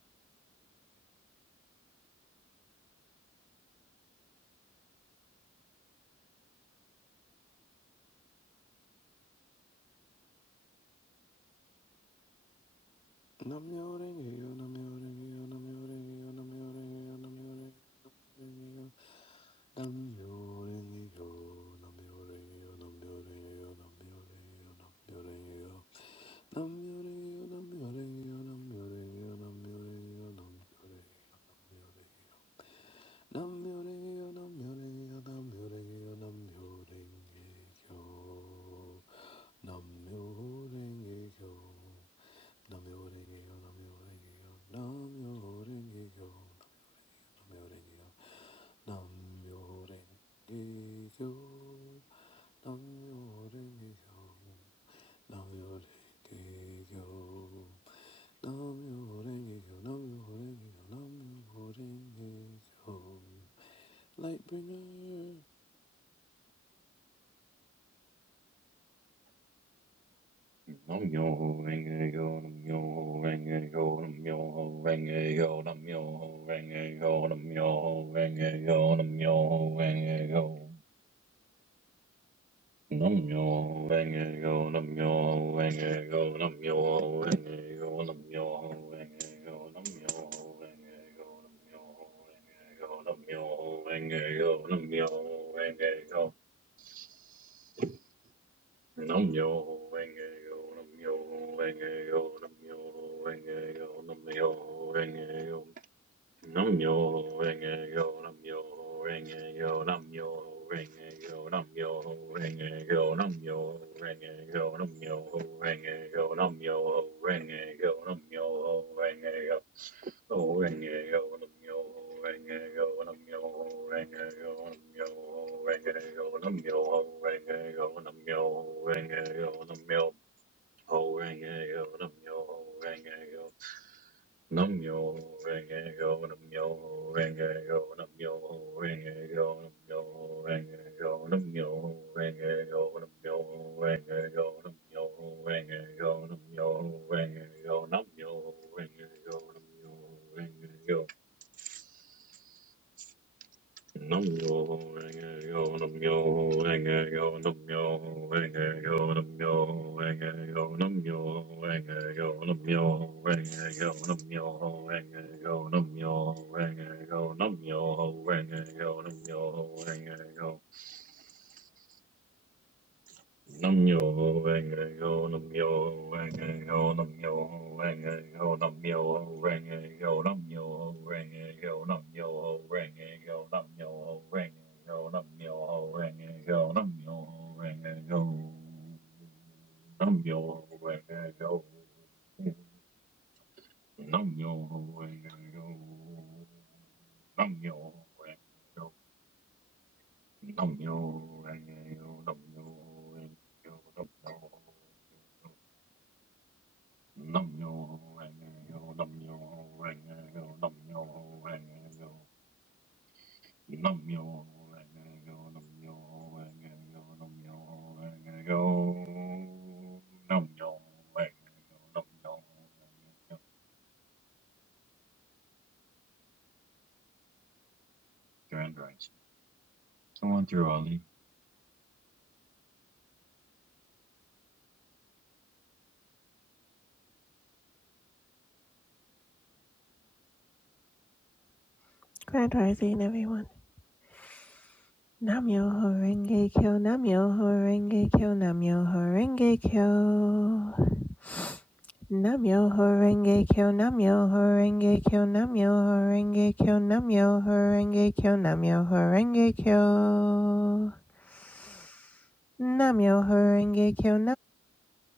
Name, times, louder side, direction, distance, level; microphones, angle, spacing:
voice 1, 13.4-17.8 18.4-31.4 31.7-46.7 47.0-47.1 47.4-50.2 50.5-65.4, left 1 dB, 30° left, 2.1 m, -47 dB
voice 2, 70.7-80.8 82.9-96.3 96.8-98.0 99.0-105.7 106.4-130.1 130.9-134.1 134.5-151.1 151.6-152.2 152.5-152.6 153.9-171.7 173.5-189.3 190.0-191.8 192.4-192.6 194.0-196.4 197.4-198.4 198.8-198.9 200.4-203.3 203.6-204.4 205.4-205.5 207.2-212.2 213.3-213.4 213.7-220.8 221.1-221.3 221.9-222.4 223.3-223.4 228.5-229.1 230.2-231.0, right 4 dB, 45° right, 0.5 m, -34 dB
voice 3, 242.3-243.5 244.1-244.8 245.2-251.6 252.1-261.0 261.3-262.2 262.6-264.3, left 1 dB, 10° left, 0.6 m, -25 dB
head